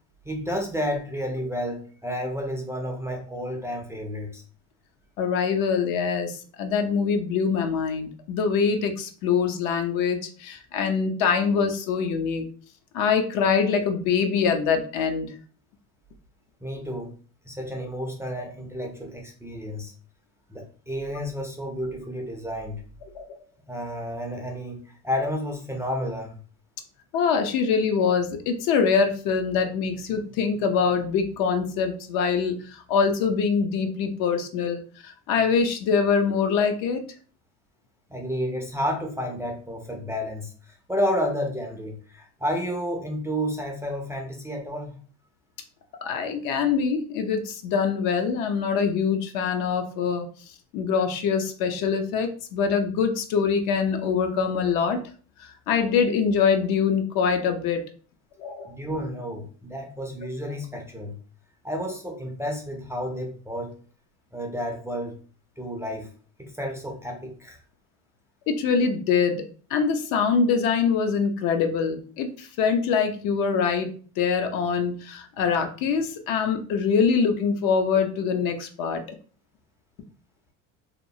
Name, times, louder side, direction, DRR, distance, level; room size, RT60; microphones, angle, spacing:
voice 1, 0.2-4.4 16.6-17.2 17.5-19.9 20.5-22.8 23.7-26.4 38.1-44.9 58.7-61.2 61.6-63.8 64.3-65.2 65.6-66.1 66.4-67.6, equal, 10° right, 0 dB, 0.4 m, -31 dB
voice 2, 5.2-12.5 12.9-15.3 23.1-23.2 27.1-37.0 46.0-50.3 50.7-55.0 55.4-57.8 58.4-58.7 68.5-69.4 69.7-73.9 74.2-79.0, left 6 dB, 65° left, 6 dB, 0.6 m, -24 dB
2.8 x 2.0 x 2.6 m, 0.41 s
supercardioid pair, 100°, 37 cm